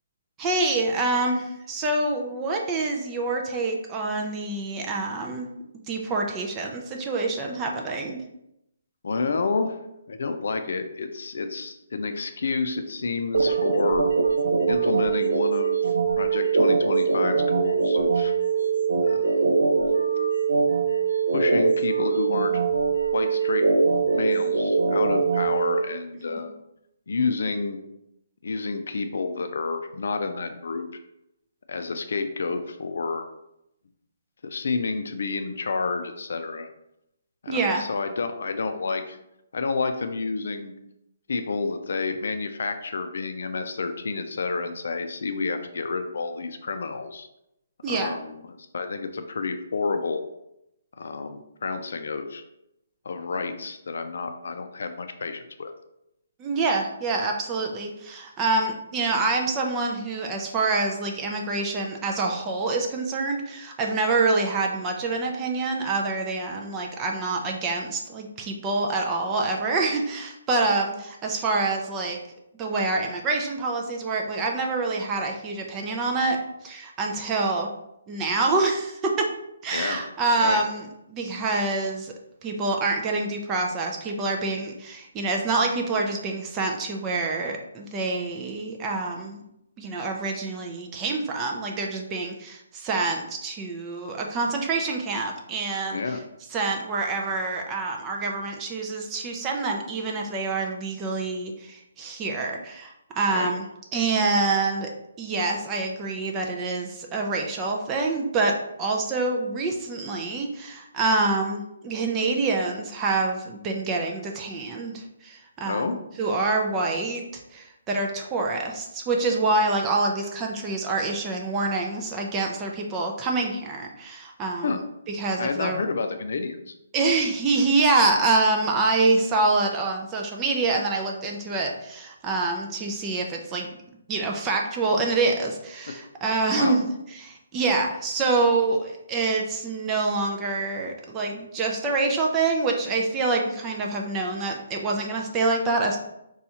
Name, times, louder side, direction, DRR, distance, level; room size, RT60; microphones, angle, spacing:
voice 1, 0.4-5.5 5.9-8.2 26.4-26.5 37.5-37.8 47.8-48.1 56.4-72.2 72.6-77.7 78.1-79.3 79.6-82.1 82.4-89.4 89.8-96.0 96.5-103.6 103.9-104.9 105.2-124.8 125.1-125.9 126.9-133.7 134.1-136.8 137.1-146.0, right 3 dB, 20° right, 1 dB, 0.4 m, -26 dB
voice 2, 9.0-14.1 14.7-18.3 19.0-19.8 21.3-22.6 23.1-23.7 24.1-26.6 27.1-27.8 28.4-30.9 31.7-33.3 34.4-36.7 37.4-39.2 39.5-40.7 41.3-47.3 47.9-48.4 48.7-50.2 51.0-52.4 53.1-55.7 79.7-80.0 80.4-80.6 95.9-96.2 103.3-103.5 115.7-116.0 124.6-124.8 125.4-126.7 136.5-136.8, left 4 dB, 70° left, 7 dB, 0.4 m, -29 dB
sound 1, 13.3-25.8, right 5 dB, 90° right, 0.3 m, -22 dB
4.1 x 2.3 x 2.8 m, 0.82 s
hypercardioid pair, 155°, 0 cm